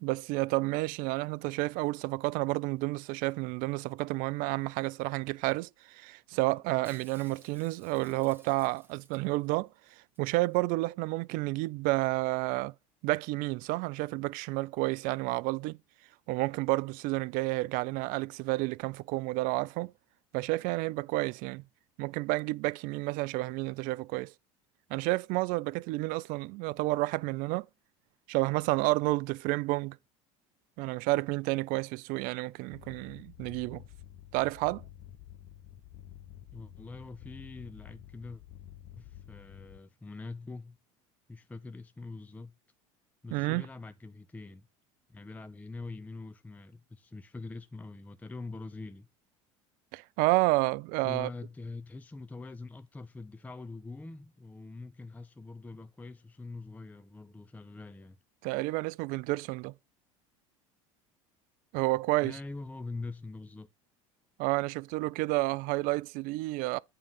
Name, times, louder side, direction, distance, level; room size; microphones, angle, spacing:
voice 1, 0.0-12.7 13.0-15.8 16.3-19.9 20.3-21.6 22.0-24.3 24.9-27.6 28.3-30.0 30.8-33.8 34.3-34.8 43.3-43.6 49.9-51.3 58.4-59.7 61.7-62.4 64.4-66.8, right 21 dB, 60° right, 0.4 m, -30 dB
Shatter, 6.8-9.6 9.9-10.0 10.1-10.6 10.8-10.9, right 3 dB, 15° right, 1.0 m, -58 dB
sound 1, 32.7-39.8, left 12 dB, 50° left, 0.7 m, -50 dB
voice 2, 36.5-38.4 39.0-40.8 41.3-42.5 43.2-44.7 45.1-49.1 51.0-58.2 62.2-63.7, left 3 dB, 10° left, 0.5 m, -44 dB
8.8 x 3.8 x 5.5 m
supercardioid pair, 95°, 16 cm